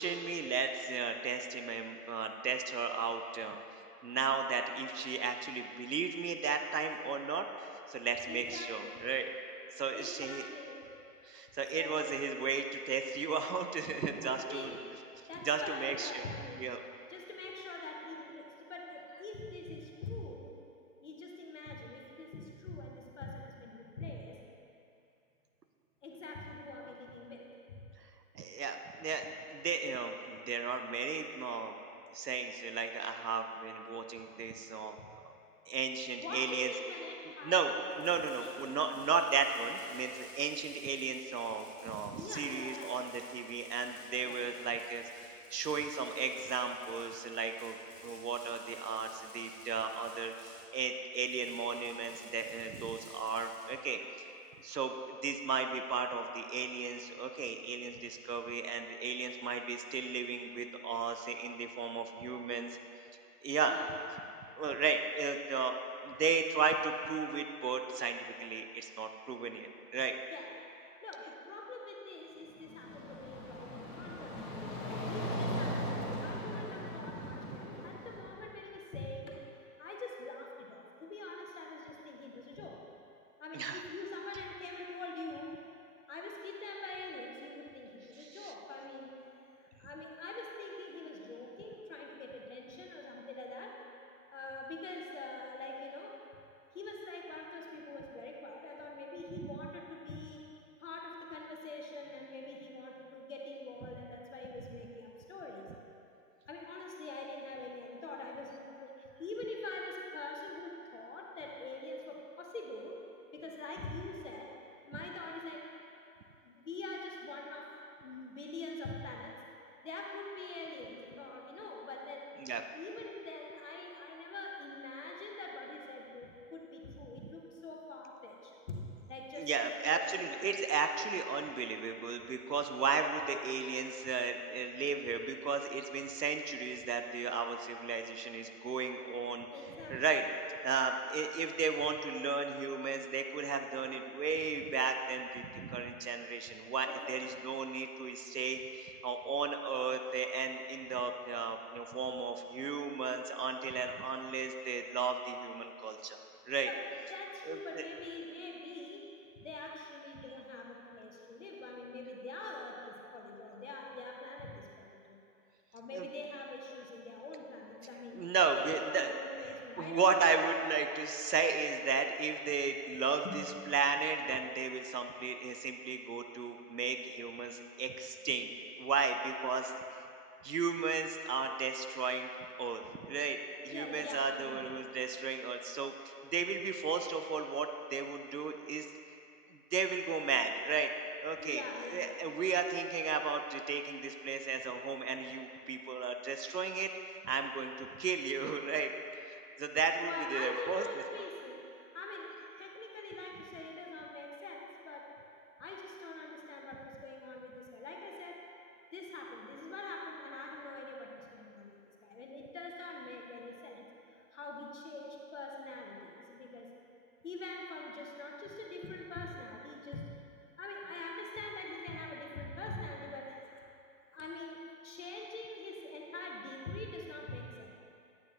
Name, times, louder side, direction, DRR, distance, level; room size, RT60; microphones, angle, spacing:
voice 1, 0.0-3.6 4.0-9.3 9.8-10.4 11.2-14.7 15.5-16.3 16.6-16.8 28.3-31.7 32.1-35.0 35.7-36.7 37.4-47.8 48.0-54.3 54.6-62.7 63.4-63.8 64.6-65.7 66.0-70.1 77.2-77.3 83.5-83.8 88.2-88.5 99.4-99.6 122.4-122.6 127.2-127.3 129.4-139.5 139.9-140.2 140.6-156.2 156.5-156.7 157.5-157.9 165.9-166.0 168.1-169.1 169.8-178.5 178.8-179.8 180.4-182.3 182.6-183.4 183.6-188.9 189.7-190.9 191.2-191.6 191.9-196.9 197.2-198.9 199.2-200.8 201.2-201.3, right 5 dB, 80° right, 7 dB, 0.7 m, -35 dB
voice 2, 8.3-9.0 9.9-10.9 11.7-12.2 14.2-14.8 15.3-16.6 17.1-20.5 21.0-24.4 26.0-27.8 35.0-35.1 36.1-39.0 42.2-43.1 44.2-44.7 63.6-63.9 70.2-70.5 71.0-74.8 75.1-79.4 79.8-82.8 83.4-85.6 86.1-89.2 89.6-93.8 94.3-96.2 96.7-100.5 100.8-105.7 106.5-113.0 113.3-114.5 114.9-115.7 116.4-119.4 119.8-122.3 122.7-130.5 139.5-140.0 146.8-147.4 156.6-159.1 159.4-165.2 165.7-168.2 168.5-170.3 173.2-173.6 183.7-184.6 191.4-192.1 200.0-202.3 202.6-205.1 205.6-208.4 208.9-216.7 217.2-220.1 220.6-223.7 224.1-227.7, left 3 dB, 45° left, 0 dB, 1.0 m, -45 dB
Fireworks, 37.8-50.8 51.1-53.6, left 1 dB, ahead, 0.7 m, -56 dB
sound 1, 72.5-78.5, equal, 30° left, 1.5 m, -39 dB
8.7 x 6.6 x 2.9 m, 2.6 s
figure-of-eight pair, 145°, 47 cm